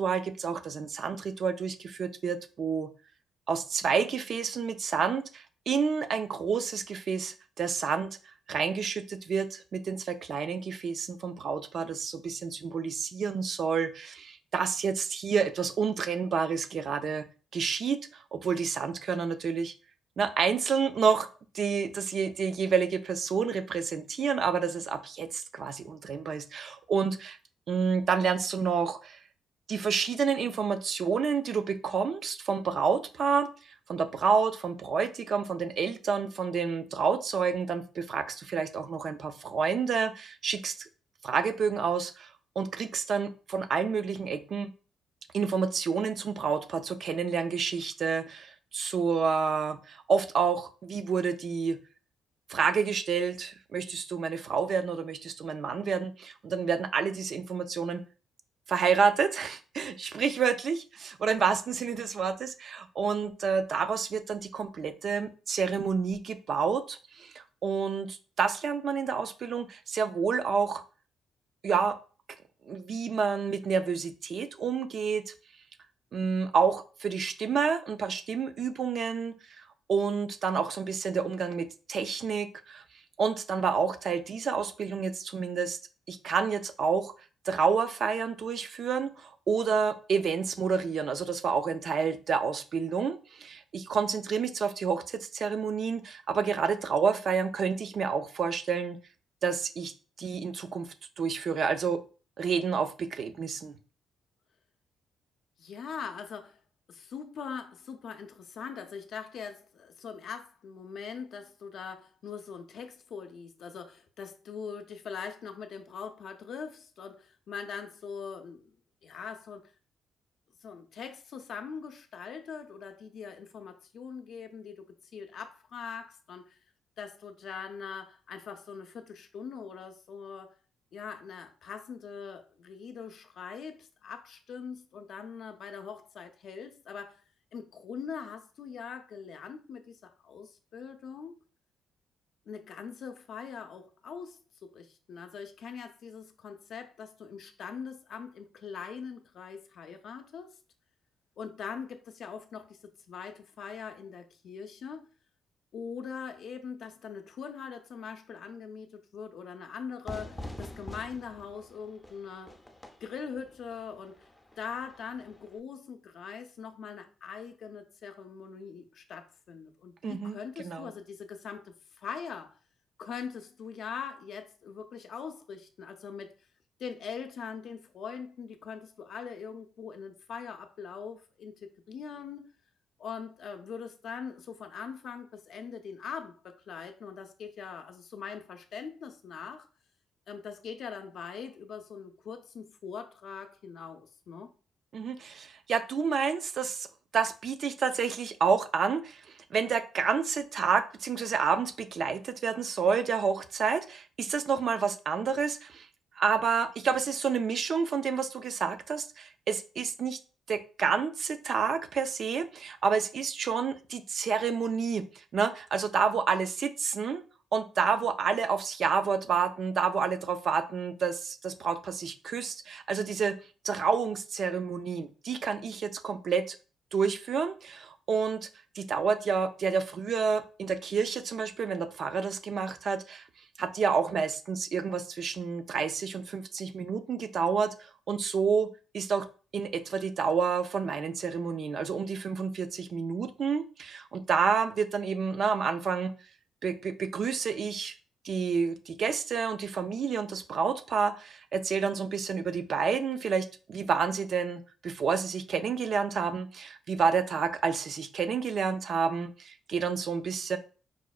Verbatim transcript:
Ritual gibt es auch, dass ein Sandritual durchgeführt wird, wo aus zwei Gefäßen mit Sand in ein großes Gefäß der Sand reingeschüttet wird mit den zwei kleinen Gefäßen vom Brautpaar, das so ein bisschen symbolisieren soll, dass jetzt hier etwas Untrennbares gerade geschieht, obwohl die Sandkörner natürlich, na, einzeln noch die, das je, die jeweilige Person repräsentieren, aber dass es ab jetzt quasi untrennbar ist. Und mh, dann lernst du noch die verschiedenen Informationen, die du bekommst vom Brautpaar, von der Braut, vom Bräutigam, von den Eltern, von den Trauzeugen. Dann befragst du vielleicht auch noch ein paar Freunde, schickst Fragebögen aus und kriegst dann von allen möglichen Ecken Informationen zum Brautpaar, zur Kennenlerngeschichte, zur oft auch, wie wurde die Frage gestellt, möchtest du meine Frau werden oder möchtest du mein Mann werden? Und dann werden alle diese Informationen verheiratet, sprichwörtlich oder im wahrsten Sinne des Wortes. Und äh, daraus wird dann die komplette Zeremonie gebaut. Und das lernt man in der Ausbildung sehr wohl auch, ja, wie man mit Nervosität umgeht, mh, auch für die Stimme, ein paar Stimmübungen und dann auch so ein bisschen der Umgang mit Technik. Und dann war auch Teil dieser Ausbildung jetzt zumindest, ich kann jetzt auch Trauerfeiern durchführen oder Events moderieren. Also das war auch ein Teil der Ausbildung. Ich konzentriere mich zwar auf die Hochzeitszeremonien, aber gerade Trauerfeiern könnte ich mir auch vorstellen, dass ich die in Zukunft durchführe. Also Reden auf Begräbnissen. Ja, also super, super interessant. Also ich dachte jetzt so im ersten Moment, dass du da nur so einen Text vorliest. Also dass du dich vielleicht noch mit dem Brautpaar triffst und man dann so, ja, so, so einen Text zusammengestaltet oder die dir Informationen geben, die du gezielt abfragst und dass du dann äh, einfach so eine Viertelstunde oder so, ja, eine passende Rede schreibst, abstimmst und dann äh, bei der Hochzeit hältst. Aber im Grunde hast du ja gelernt mit dieser Ausbildung, eine ganze Feier auch auszurichten. Also ich kenne jetzt dieses Konzept, dass du im Standesamt im kleinen Kreis heiratest und dann gibt es ja oft noch diese zweite Feier in der Kirche oder eben, dass dann eine Turnhalle zum Beispiel angemietet wird oder eine andere, das Gemeindehaus, irgendeine Grillhütte und da dann im großen Kreis nochmal eine eigene Zeremonie stattfindet. Und die Mhm, könntest du, genau. also diese gesamte Feier, könntest du ja jetzt wirklich ausrichten. Also mit den Eltern, den Freunden, die könntest du alle irgendwo in den Feierablauf integrieren und äh, würdest dann so von Anfang bis Ende den Abend begleiten. Und das geht ja, also so meinem Verständnis nach, ähm, das geht ja dann weit über so einen kurzen Vortrag hinaus, ne? Mhm. Ja, du meinst, dass das biete ich tatsächlich auch an, wenn der ganze Tag bzw. Abend begleitet werden soll der Hochzeit, ist das nochmal was anderes. Aber ich glaube, es ist so eine Mischung von dem, was du gesagt hast. Es ist nicht der ganze Tag per se, aber es ist schon die Zeremonie, ne? Also da, wo alle sitzen und da, wo alle aufs Ja-Wort warten, da, wo alle darauf warten, dass das Brautpaar sich küsst. Also diese Trauungszeremonie, die kann ich jetzt komplett durchführen. Und die dauert ja, die hat ja früher in der Kirche zum Beispiel, wenn der Pfarrer das gemacht hat, hat die ja auch meistens irgendwas zwischen dreißig und fünfzig Minuten gedauert. Und so ist auch in etwa die Dauer von meinen Zeremonien, also um die fünfundvierzig Minuten. Und da wird dann eben, na, am Anfang be be begrüße ich die, die Gäste und die Familie und das Brautpaar, erzähle dann so ein bisschen über die beiden, vielleicht wie waren sie denn, bevor sie sich kennengelernt haben, wie war der Tag, als sie sich kennengelernt haben, gehe dann so ein bisschen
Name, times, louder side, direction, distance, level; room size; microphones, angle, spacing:
voice 1, 0.0-2.9 3.5-8.2 8.5-17.2 17.5-19.7 20.2-21.3 21.5-27.4 27.7-29.2 29.7-33.5 33.9-40.9 41.2-42.3 42.6-44.7 45.3-51.8 52.5-58.0 58.7-70.8 71.6-72.0 72.7-75.3 76.1-79.6 79.9-82.8 83.2-85.8 86.1-87.1 87.5-99.0 99.4-99.9 100.2-102.0 102.4-103.7 170.0-170.4 170.6-170.9 194.9-196.9 197.1-205.9 206.2-210.2 210.5-215.0 215.3-217.2 217.5-223.4 223.6-226.6 226.9-228.5 228.7-233.2 233.6-239.3 239.5-246.1 246.6-247.9 248.2-260.6, right 6 dB, 55° right, 0.3 m, -29 dB
voice 2, 105.6-106.6 106.9-118.7 119.0-119.7 120.6-124.9 125.1-126.6 127.0-130.5 130.9-137.2 137.5-141.4 142.5-150.6 151.4-155.1 155.7-162.6 163.0-164.3 164.6-172.6 173.0-176.3 176.8-182.5 183.0-189.7 190.3-194.5, left 6 dB, 65° left, 0.5 m, -42 dB
Fire / Fireworks, 160.0-165.6, left 1 dB, 10° left, 0.4 m, -46 dB
4.8 x 2.1 x 2.3 m
cardioid pair, 90°, 0 cm